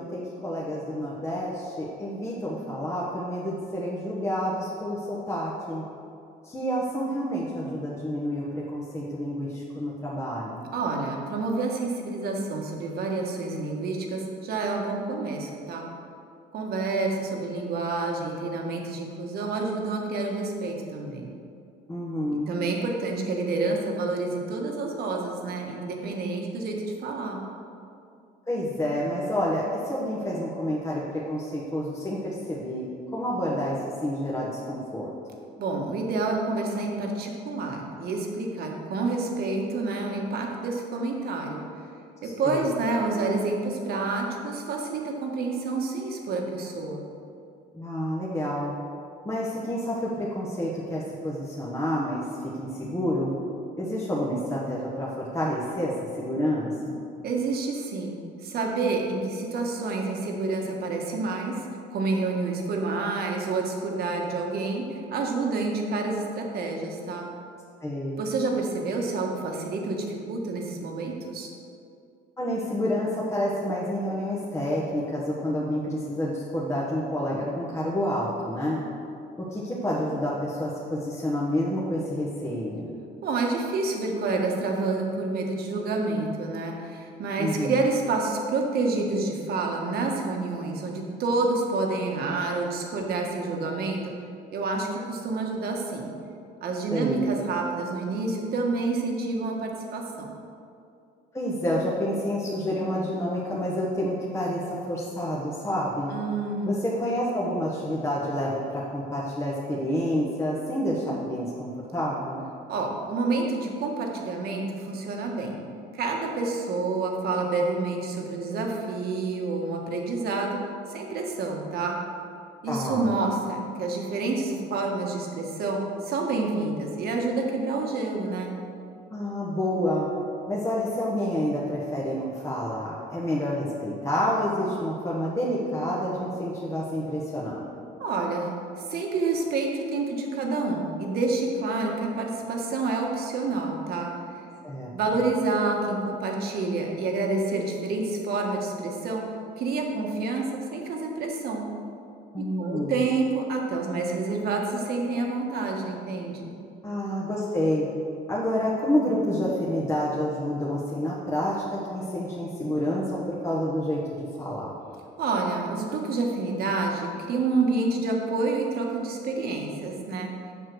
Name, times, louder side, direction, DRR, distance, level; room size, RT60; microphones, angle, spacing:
voice 1, 0.0-5.8 6.4-10.7 21.9-22.5 28.5-35.1 42.2-42.7 47.7-48.7 49.2-53.3 53.8-57.0 67.8-68.2 72.4-78.8 79.4-82.9 87.4-87.8 96.9-97.3 101.3-106.1 106.6-112.5 122.6-123.1 129.1-130.1 130.5-137.6 144.6-144.9 152.3-153.0 156.8-157.9 158.3-164.7, equal, 15° left, -6 dB, 1.4 m, -29 dB
voice 2, 10.7-15.9 16.5-21.3 22.5-27.4 35.6-41.6 42.2-47.0 57.2-58.2 58.4-61.6 61.9-67.3 68.2-71.5 83.2-94.0 94.5-96.1 96.6-100.3 106.1-106.7 112.7-115.6 115.9-120.6 120.9-122.0 122.6-128.5 138.0-138.5 138.9-144.1 144.9-149.2 149.6-151.6 152.4-156.5 165.2-170.3, right 3 dB, 65° right, 1 dB, 1.6 m, -28 dB
7.4 x 6.6 x 6.2 m, 2.5 s
cardioid pair, 110°, 17 cm